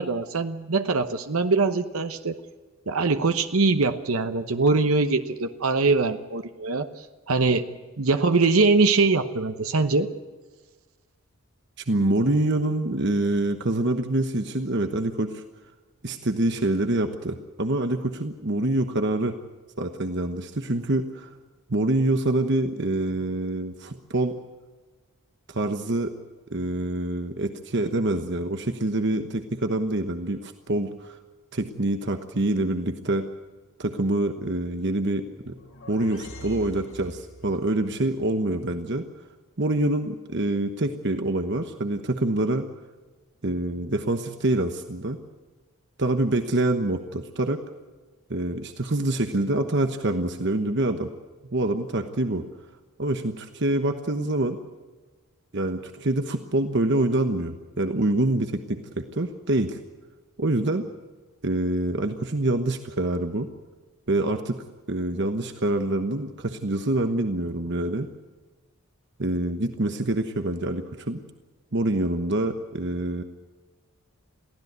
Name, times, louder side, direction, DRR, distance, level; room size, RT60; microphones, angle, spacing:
voice 1, 0.0-2.4 2.9-7.6 8.0-10.1, right 3 dB, 85° right, 8 dB, 1.1 m, -23 dB
voice 2, 11.9-15.4 16.0-19.4 19.8-21.4 21.7-24.4 25.5-26.1 26.5-31.2 31.5-33.3 33.8-35.5 35.9-39.0 39.6-42.7 43.4-45.2 46.0-47.6 48.3-51.1 51.5-52.5 53.0-54.6 55.5-59.8 60.4-60.9 61.4-63.5 64.1-64.6 64.9-68.1 69.2-71.2 71.7-73.2, right 2 dB, 55° right, 7 dB, 1.2 m, -26 dB
sound 1, 35.4-37.6, equal, 75° left, 4.8 m, -43 dB
23.0 x 16.0 x 8.2 m, 1.3 s
head